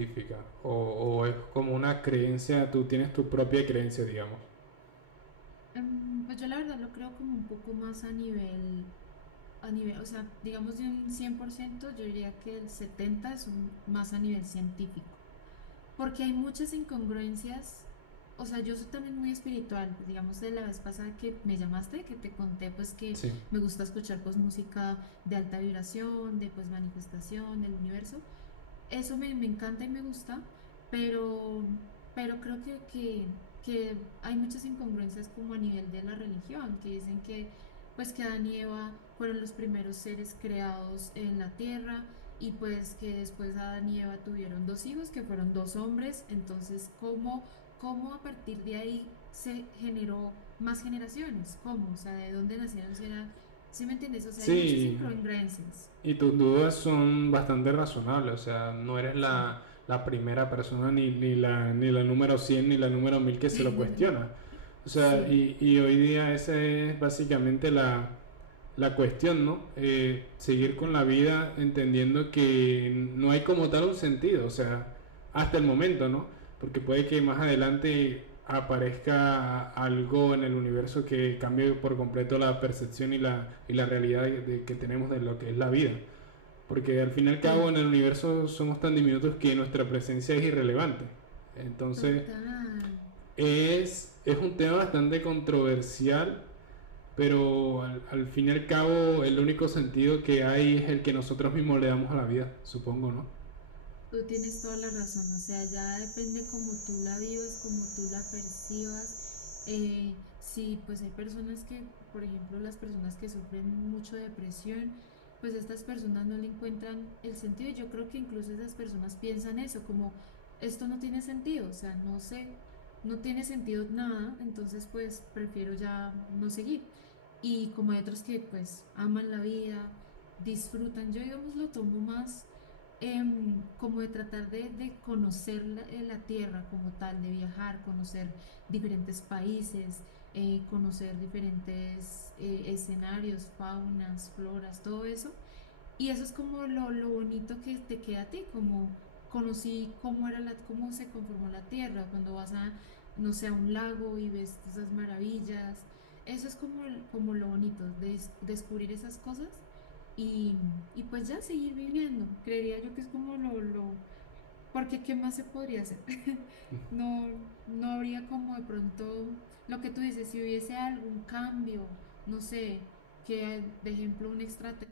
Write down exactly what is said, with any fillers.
O, o es como una creencia, tú tienes tu propia creencia, digamos. Um, pues yo la verdad lo creo como un poco más a nivel, a nivel, o sea, digamos de un cien por ciento, yo diría que el setenta por ciento es un- más a nivel científico. Porque hay muchas incongruencias, o sea, yo soy también muy espiritual, digamos de la vez pasada que me llamaste, que te conté pues que Sí, me gusta escuchar pues música de alta vibración, de pues manifestación del universo. Eso me, me encanta y me gusta, pero, pero creo que, que, que hay muchas incongruencias como a nivel de la religión, que dicen que pues que Adán y Eva fueron los primeros seres creados en la tierra y pues que después Adán y Eva tuvieron dos hijos que fueron dos hombres, entonces ¿cómo, cómo a partir de ahí se generó más generaciones? ¿Cómo? O sea, ¿de dónde nacieron? Si era, ¿sí me entiendes? O sea, hay muchas sí, incongruencias. y tus dudas son bastante razonables, o sea, no eres Sí. la, la primera persona ni, ni la, ni la número cien ni la número mil que se lo cuestiona. O sea, Sí, y, y hoy día esa es básicamente la, la cuestión, ¿no? Eh, seguir con la vida entendiendo que no hay como tal un sentido, o sea, hasta el momento, ¿no? Porque puede que más adelante aparezca algo en el universo que cambie por completo la percepción y la, y la realidad de, de que tenemos de lo que es la vida. Porque al fin y al cabo sí, en el universo somos tan diminutos que nuestra presencia es irrelevante. Entonces total. es, es un tema bastante controversial, pero al, al fin y al cabo el único sentido que hay es el que nosotros mismos le damos a la vida, supongo, ¿no? Tú tienes toda la razón, o sea, ya depende como tú la vivas, como tú la percibas. Eh, sí, pues hay personas que, por ejemplo, las personas que sufren mucho depresión, pues estas personas no le encuentran el sentido. Y yo creo que incluso esas personas piensan eso, como esto no tiene sentido, o sea, no sé, no tiene sentido nada, entonces pues prefiero ya no seguir. Y como hay otros que pues aman la vida, disfrutan, yo digamos lo tomo más em, como de tratar de, de conocer la, eh, la tierra como tal, de viajar, conocer diferentes países, eh, conocer diferentes eh, escenarios, faunas, floras, todo eso. Y eso es como lo, lo bonito que te queda a ti, como conocí cómo era la, cómo se conformó la tierra, cuando vas a, no sé, a un lago y ves esas maravillas. Eso es como, el- como lo bonito, de des- descubrir esas cosas y, y pues ya seguir viviendo. Creería yo que es como lo, lo, porque ¿qué más se podría hacer? No, no habría como de pronto lo que tú dices, si hubiese algún cambio, no sé, que de ejemplo un extraterrestre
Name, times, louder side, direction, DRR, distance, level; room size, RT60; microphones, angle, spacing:
voice 1, 0.0-4.4 23.2-23.3 54.4-55.1 56.0-59.5 59.9-64.3 64.9-68.1 68.8-74.8 75.3-76.2 76.7-78.2 78.5-83.4 83.7-86.0 86.7-91.0 91.6-92.2 93.4-96.4 97.2-102.5 102.9-103.2, right 5 dB, 80° right, 6 dB, 0.4 m, -27 dB
voice 2, 5.7-8.9 9.6-14.9 16.0-17.7 18.4-25.0 25.2-28.2 28.9-30.4 30.9-31.8 32.2-33.4 33.6-37.5 38.0-38.9 39.2-42.1 42.4-47.4 47.8-49.1 49.3-50.3 50.6-53.3 53.7-55.8 59.3-59.5 63.5-64.1 65.1-65.3 70.6-70.9 87.4-87.7 92.0-93.1 104.1-109.1 109.7-110.2 110.4-111.9 112.1-114.9 115.4-120.1 120.6-122.5 123.0-126.8 127.4-129.9 130.4-132.4 133.0-140.0 140.3-142.1 142.4-145.6 146.0-148.9 149.3-155.8 156.3-159.5 160.2-164.0 164.7-166.6 166.9-169.4 169.7-172.0 172.3-172.8 173.3-174.8, left 6 dB, 55° left, 10 dB, 0.6 m, -35 dB
sound 1, 104.3-109.8, equal, 5° left, 3.9 m, -43 dB
10.5 x 6.6 x 7.4 m, 0.67 s
omnidirectional pair, 2.0 m